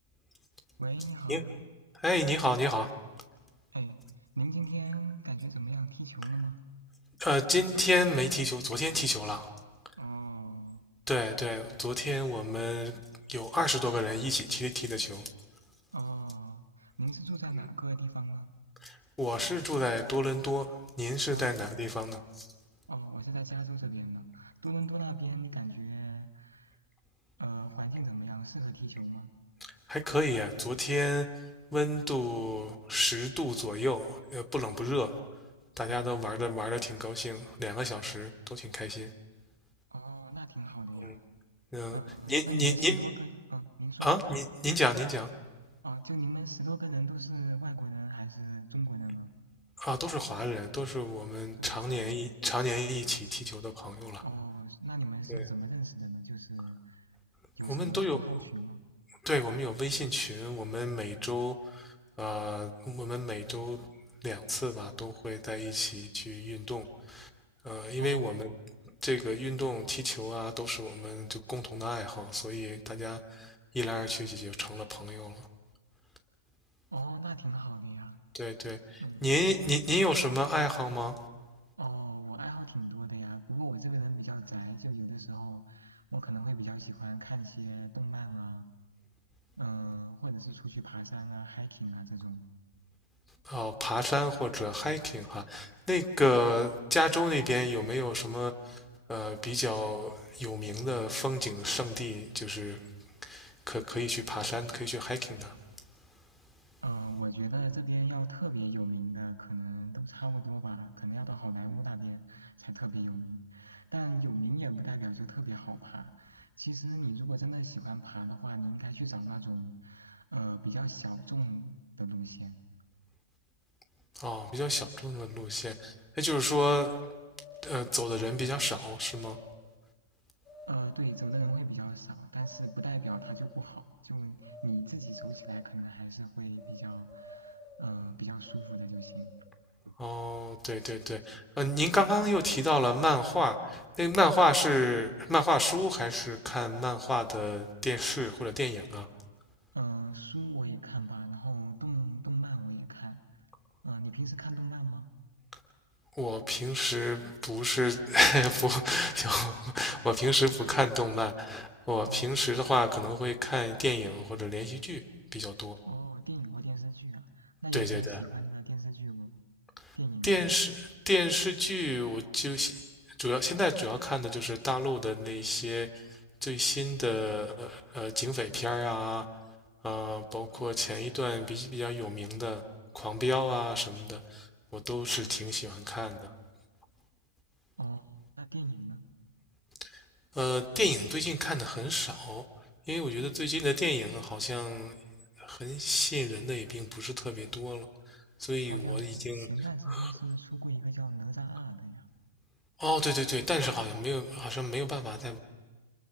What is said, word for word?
喂，你您，好。哎，你好，你好。哎，您今天感觉怎么样？踢球了吗？呃，今天没踢球，昨天踢球了。哦，对对，昨天我们有二十多个人一起踢踢的球。哦，您是住在哪个地方吗？我是住在多伦多，您是在哪个地方呢？哦，我是在加州这边的。多伦多那边，你感觉呃环境怎么样？适合踢球吗？还可以啊，昨天温度十度左右，呃，不冷不热，大家都玩的玩的挺高兴，两个小时都挺开心。哦，那挺好的。嗯，您您您十多个，嗯，您说。啊，您您讲您讲。哦，就你们十多个人都是外国人还是中国人呢？啊，都是华人，都是我们常年一常年一起踢球的朋友了。哦，那你们是对，怎么认识的呢？就是有我们都有，什么微信群吗？对，我们有微信群，我们每周，呃，我们每周两次吧，都会在一起去运动。呃，因为我们这个运动踢球啊，都是我们就共同的爱好，所以大家一来二去就成了朋友了。哦，那挺好的呀。对对，您您您有什么爱好吗？哦，我爱好挺多的呀，不过我这个人比较宅，就有的时候我可能会比较喜欢看一些动漫啊，嗯、或者是出去爬山啊、hiking 啊这种。哦，爬山或者 hiking 哈。那个加州那边有没有什么呃比较有名的风景胜地，就是可可以去爬山，可以去 hiking 的？嗯、我觉得这边要特别有名的，可能都差不多吧，可能要到好莱坞那边才特别有名。但有名也不代表就特别好爬。其实你如果真的喜欢爬的话，你应该去找那种呃比较小众的路线。哦，比较小众的路线，那就是说，呃，走的人比较少，是吗？呃，对，走的人会比较少，但是不代表它就不好，就你自己走起来可能还是会比较，嗯、比较舒服的就行。哦，对对对，呃，您刚刚又提到了漫画，那漫画是漫画书还是看漫画的电视或者电影啊？嗯、书我也看吧，然后动动漫我也看。嗯、你平时看动漫吗？我平时不是不就我平时不看动漫，我平时的话可能会看电影或者连续剧比较多。哦，电影或电视剧啊？那你比较对对对，喜欢的电视剧我电影呢？电视电视剧我就喜主要现在主要看的就是大陆的那些最新的呃呃警匪片儿啊，呃，包括前一段比比较有名的《狂飙》啊什么的，我都是挺喜欢看的。哦，那电影呢？呃，电影最近看的很少，因为我觉得最近的电影好像很吸引人的也并不是特别多了，所以哦，我已经前段时间是出过一个叫《哪吒二》的呀。哦，对对对，但是好像没有，好像没有办法再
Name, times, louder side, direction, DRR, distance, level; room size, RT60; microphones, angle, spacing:
voice 1, 0.8-1.6 3.7-4.0 4.4-6.6 10.0-10.8 15.9-18.5 21.3-21.5 22.9-26.7 27.4-29.3 35.9-36.2 39.9-41.2 41.9-44.1 45.8-49.3 51.6-52.2 54.2-57.0 57.6-58.8 68.0-68.4 76.9-78.2 79.0-79.3 81.8-88.7 89.6-92.4 106.8-121.7 122.0-122.6 130.7-139.3 139.8-139.9 149.7-153.2 153.8-155.1 162.0-162.4 165.9-169.3 170.0-170.4 185.2-185.3 187.8-188.0 188.4-189.0 198.7-202.0, right 3 dB, 90° right, 11 dB, 1.3 m, -36 dB
voice 2, 1.9-2.9 7.2-9.5 11.1-13.0 13.3-15.2 18.8-20.7 21.0-22.5 29.6-31.3 31.7-35.1 35.8-39.1 41.0-41.1 41.7-42.0 42.3-43.0 44.0-45.3 49.8-54.2 55.3-55.4 57.7-58.2 59.2-63.9 64.2-67.3 67.6-68.5 69.0-75.5 78.3-81.2 93.4-98.8 99.1-102.8 103.2-105.5 124.1-127.1 127.6-129.4 140.0-149.1 156.1-165.0 165.3-165.8 167.7-168.2 169.8-169.9 170.2-172.8 173.2-179.2 179.8-182.6 182.9-184.5 184.7-186.3 189.8-190.0 190.3-192.4 192.9-194.9 195.4-199.5 199.9-200.1 202.8-205.4, left 1 dB, 5° left, 7 dB, 3.0 m, -31 dB
sound 1, 126.7-127.9 128.5-128.8 129.1-129.7 130.5-130.7 131.1-131.6 132.4-132.7 133.0-133.7 134.4-134.7 135.0-135.6 136.6-136.8 137.1-137.9 138.4-139.5, left 4 dB, 20° left, 4.3 m, -50 dB
29.5 x 28.5 x 6.4 m, 1.2 s
figure-of-eight pair, 105°, 0 cm